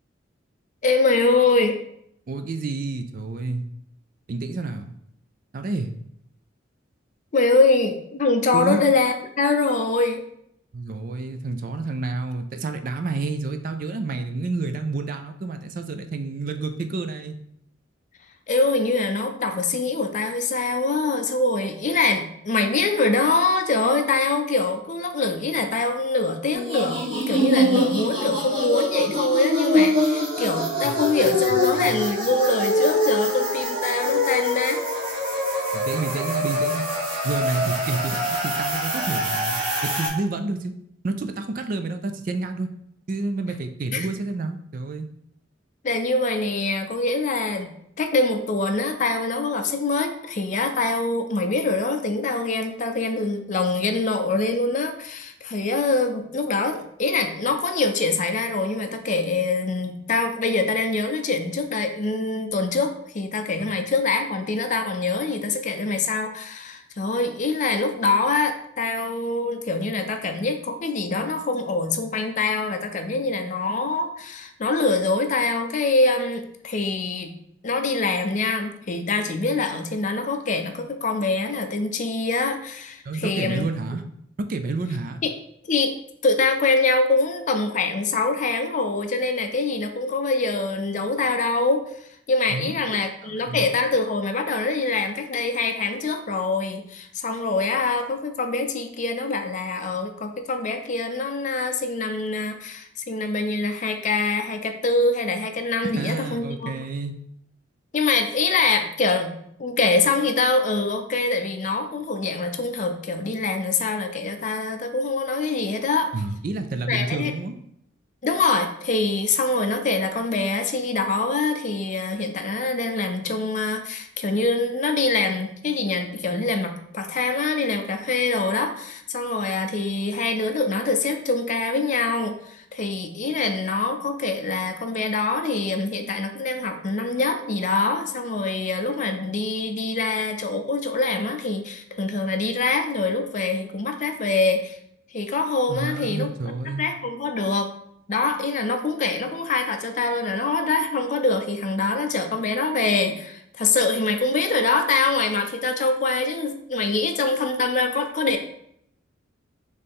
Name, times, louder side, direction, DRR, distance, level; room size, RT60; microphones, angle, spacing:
voice 1, 0.8-1.8 7.3-10.2 18.5-34.8 43.9-44.1 45.8-47.7 48.0-77.3 77.6-83.7 85.2-85.3 85.7-85.9 86.2-91.8 92.3-106.7 107.9-109.3 109.6-116.1 116.9-117.3 118.2-144.8 145.1-146.3 146.8-147.7 148.1-158.4, left 3 dB, 40° left, 6 dB, 0.4 m, -24 dB
voice 2, 2.3-3.7 4.3-4.9 5.5-5.9 8.5-8.8 10.7-17.4 30.8-31.1 31.8-32.0 35.7-36.9 37.2-39.6 39.8-40.7 41.0-42.7 43.1-45.1 83.1-84.0 84.4-85.2 92.5-92.8 93.2-93.7 105.8-107.2 116.1-117.5 145.7-146.8, right 3 dB, 45° right, 7 dB, 0.4 m, -29 dB
sound 1, 26.5-40.1, left 1 dB, 30° right, 1.4 m, -24 dB
4.2 x 3.2 x 3.5 m, 0.71 s
head